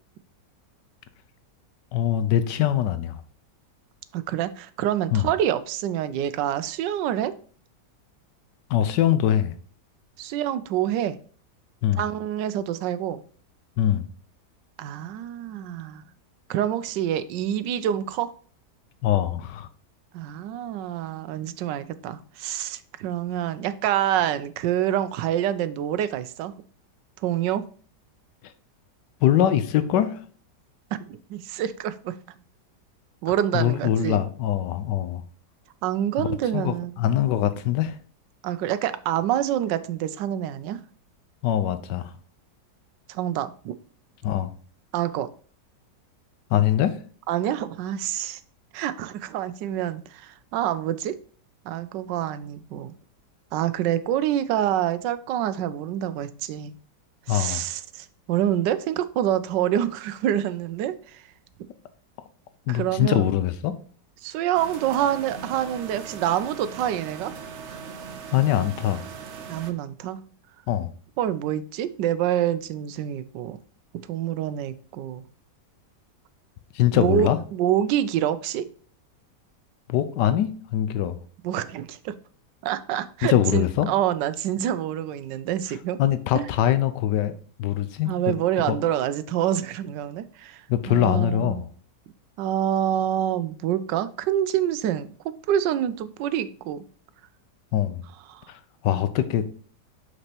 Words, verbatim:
어, 내 취향은 아니야. 아, 그래? 그러면 응. 털이 없으면 얘가 수영을 해? 어, 수영도 해. 수영도 해. 응. 땅에서도 살고. 응. 아, 그럼 혹시 얘 입이 좀 커? 어, 아, 왠지 좀 알겠다. 그러면 약간 그런 관련된 노래가 있어? 동요? 몰라? 있을걸? 있을 걸 몰라. 모른다는 몰, 몰라. 거지. 어, 어. 안 맞춘 거, 건드면, 아는 거 같은데? 아, 그래. 약간 아마존 같은 데 사는 애 아니야? 어, 맞아. 정답. 어, 악어. 아닌데? 아니야? 아씨. 악어 아니면, 아, 뭐지? 악어가 아니고. 아, 그래. 꼬리가 짧거나 잘 모른다고 했지. 어, 어려운데? 생각보다 더 어려운 걸 골랐는데? 뭐, 진짜 그러면 모르겠어? 수영도 하는, 하는데 혹시 나무도 타, 얘네가? 아니, 안 타. 나무는 안 타? 어, 헐, 뭐 있지? 네발 짐승이고, 동물원에 있고, 진짜 모, 몰라? 목이 길어, 혹시? 목? 아니? 안 길어. 목이 길어. 진짜 진, 모르겠어? 어, 나 진짜 모르고 있는데, 지금. 아니, 다, 다 해놓고 왜 모르지? 아, 왜 이거, 머리가 안 이거, 돌아가지? 더워서 그런가 보네. 이거 별로 안 어, 어려워. 아, 뭘까? 큰 짐승. 코뿔소는 또 뿔이 있고. 어. 와, 어떻게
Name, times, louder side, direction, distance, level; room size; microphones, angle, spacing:
voice 1, 1.9-3.2 5.1-5.2 8.7-9.5 11.8-12.0 13.8-14.1 19.0-19.7 29.2-30.2 33.5-35.2 36.2-36.3 36.5-38.0 41.4-42.1 44.2-44.5 46.5-46.9 57.3-57.6 62.7-63.7 68.3-69.0 70.7-70.9 76.7-77.4 79.9-81.2 83.2-83.9 86.0-87.3 87.6-88.3 88.7-88.8 90.7-91.6 97.7-98.0 98.5-99.4, left 11 dB, 80° left, 1.3 m, -23 dB
voice 2, 4.1-7.3 10.2-11.2 12.0-13.2 14.8-16.0 16.5-18.3 20.1-26.5 27.2-27.6 30.9-32.2 33.2-34.2 35.8-37.0 38.4-40.8 43.1-43.7 44.9-45.3 47.3-48.4 48.7-51.2 51.6-52.9 53.5-56.8 57.3-61.2 62.7-63.3 64.2-67.3 69.5-70.2 71.2-73.6 74.1-75.2 76.9-78.7 81.4-82.1 82.6-86.0 86.4-86.5 88.0-91.7 92.4-96.9 98.3-98.5, right 11 dB, 90° right, 1.2 m, -27 dB
sound 1, 64.5-69.7, right 6 dB, 55° right, 0.8 m, -39 dB
6.4 x 6.0 x 2.9 m
omnidirectional pair, 1.9 m